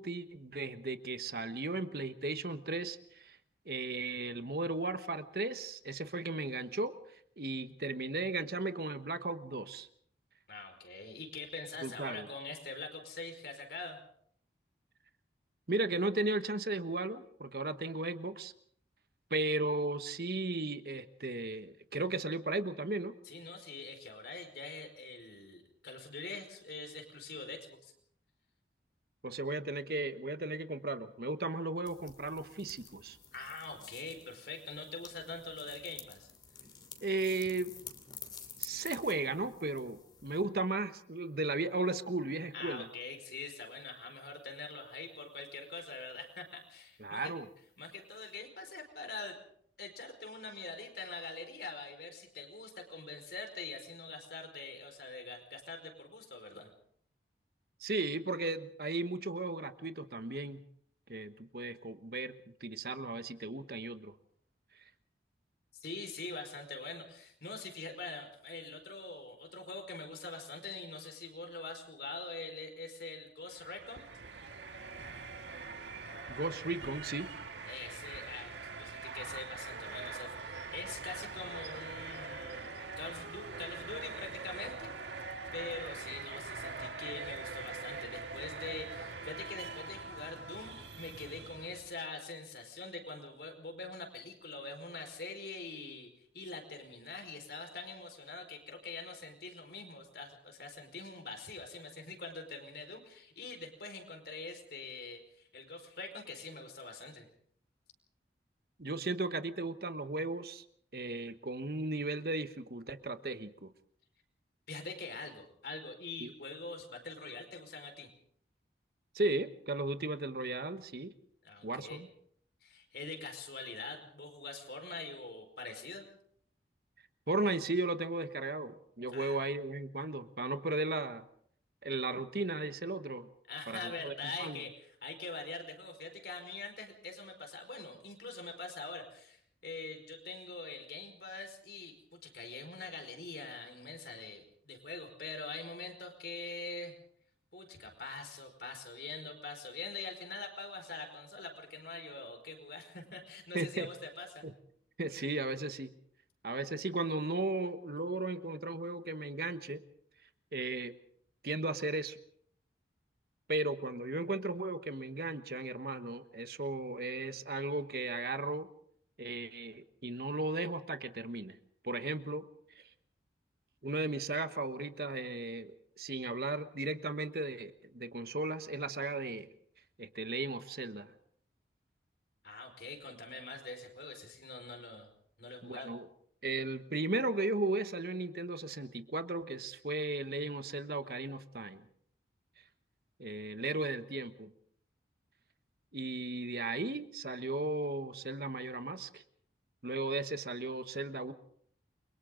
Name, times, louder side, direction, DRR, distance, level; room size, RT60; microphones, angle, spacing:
voice 1, 0.0-3.4 3.6-6.9 7.4-9.9 11.8-12.3 15.7-18.5 19.3-23.1 29.2-33.2 37.0-37.7 38.6-42.9 47.0-47.5 57.8-60.6 61.1-62.3 62.6-64.1 76.3-77.3 108.8-110.6 110.9-113.7 116.2-116.3 119.1-121.1 121.6-122.1 127.3-131.3 131.8-133.3 133.7-134.1 134.4-134.6 153.5-153.9 154.4-154.5 155.0-155.9 156.4-159.8 160.5-160.9 161.4-162.2 163.5-168.7 169.2-171.6 171.8-172.4 172.7-172.8 173.8-179.5 180.0-181.1 185.6-186.1 186.4-191.8 193.2-194.5 195.9-199.2 199.8-201.3, right 2 dB, 60° right, 10 dB, 1.2 m, -36 dB
voice 2, 10.5-14.0 23.2-27.9 33.3-36.3 42.5-47.3 47.8-49.4 49.8-56.7 65.7-74.0 77.7-85.3 85.5-107.3 114.7-118.1 121.4-122.0 122.6-126.1 129.1-129.4 133.5-146.9 147.5-154.4 182.4-185.1 185.4-185.9, left 3 dB, 65° left, 4 dB, 4.9 m, -44 dB
sound 1, 31.9-40.4, left 7 dB, 25° left, 2.9 m, -51 dB
sound 2, 73.5-92.0, right 4 dB, 85° right, 1.6 m, -43 dB
29.5 x 23.5 x 3.9 m, 0.63 s
head